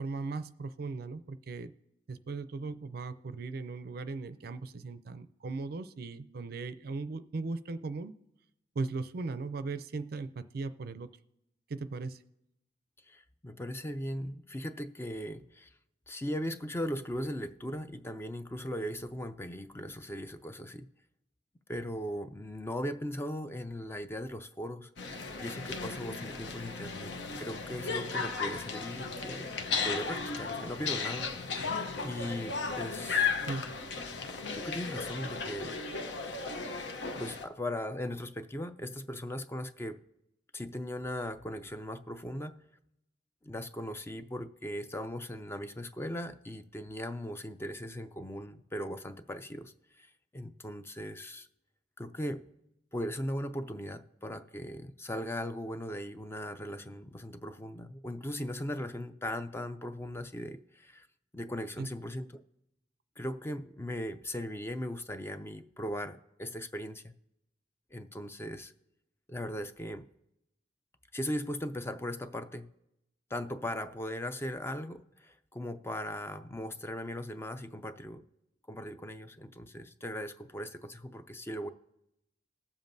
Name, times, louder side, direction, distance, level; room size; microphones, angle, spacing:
voice 1, 0.0-1.7 2.1-8.1 8.8-11.2 11.7-12.2 33.4-33.7 61.8-61.9, right 3 dB, 60° right, 0.5 m, -38 dB
voice 2, 13.1-15.7 16.1-20.9 21.7-24.9 25.4-29.5 29.8-31.7 32.0-33.4 34.5-35.9 37.2-40.0 40.5-42.6 43.4-51.5 52.0-52.5 52.9-61.1 61.3-62.3 63.2-67.1 67.9-68.7 69.3-70.1 71.1-72.7 73.3-78.2 78.7-81.7, left 1 dB, 15° left, 0.4 m, -38 dB
Doncaster Station Ambience, 25.0-37.5, left 4 dB, 75° left, 0.8 m, -35 dB
20.5 x 7.2 x 2.6 m
head